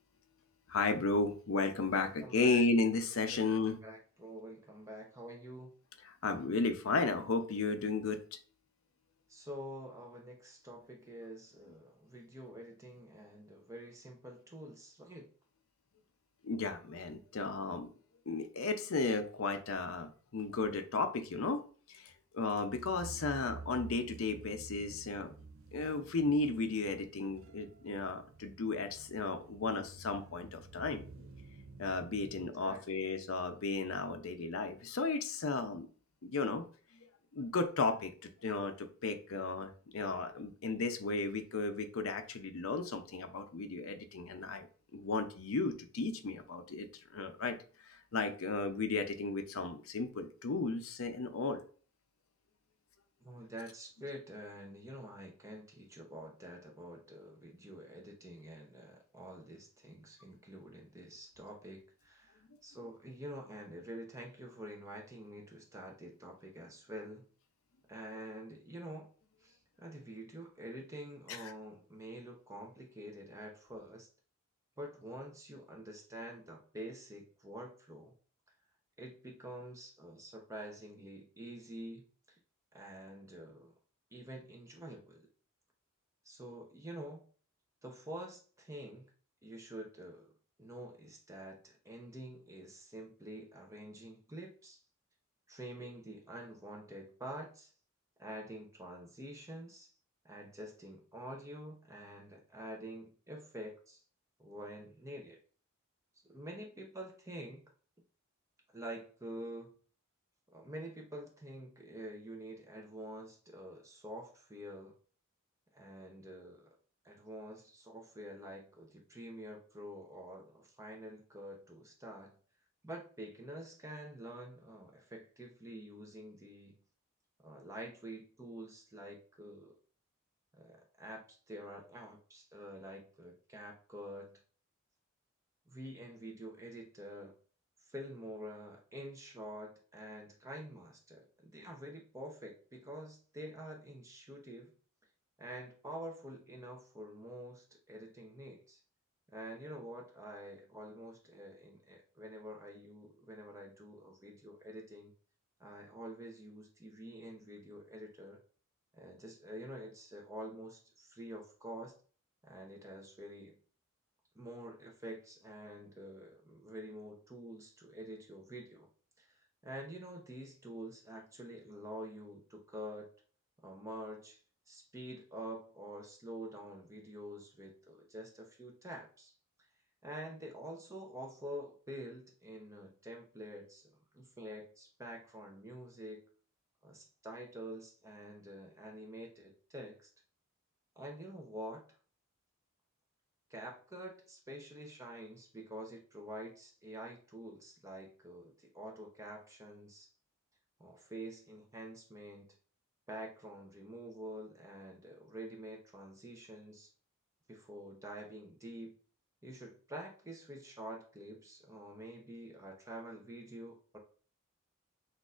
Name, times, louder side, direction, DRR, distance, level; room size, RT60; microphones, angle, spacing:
voice 1, 0.7-3.8 6.2-8.2 16.4-17.9 18.3-21.6 21.9-25.3 25.7-31.3 31.8-35.9 36.2-36.6 37.3-44.7 44.9-47.6 47.9-51.6 71.3-71.5, left 3 dB, 75° left, 9 dB, 0.6 m, -34 dB
voice 2, 2.0-2.6 3.3-5.7 9.3-15.3 32.6-32.8 53.2-67.3 67.9-69.1 69.4-74.1 74.8-78.1 79.0-82.4 82.7-83.7 84.1-85.3 86.2-87.2 87.8-89.1 89.4-90.3 90.6-94.8 95.5-97.7 98.2-99.9 100.2-104.0 104.4-105.4 106.2-107.6 108.7-109.7 110.5-114.9 115.7-116.7 117.0-122.4 122.8-126.8 127.4-129.7 130.5-134.4 135.7-137.3 137.9-144.7 145.4-148.8 149.3-155.1 155.6-158.4 158.9-161.9 162.4-163.6 164.3-168.9 169.2-173.1 173.6-174.4 174.7-179.3 180.0-186.2 186.8-190.1 191.0-191.8 193.5-200.1 200.8-202.5 203.1-206.9 207.5-209.0 209.4-214.0, equal, 15° right, 1 dB, 0.8 m, -48 dB
sound 1, 22.7-32.5, right 3 dB, 65° right, 0.4 m, -52 dB
6.1 x 2.6 x 2.5 m, 0.41 s
head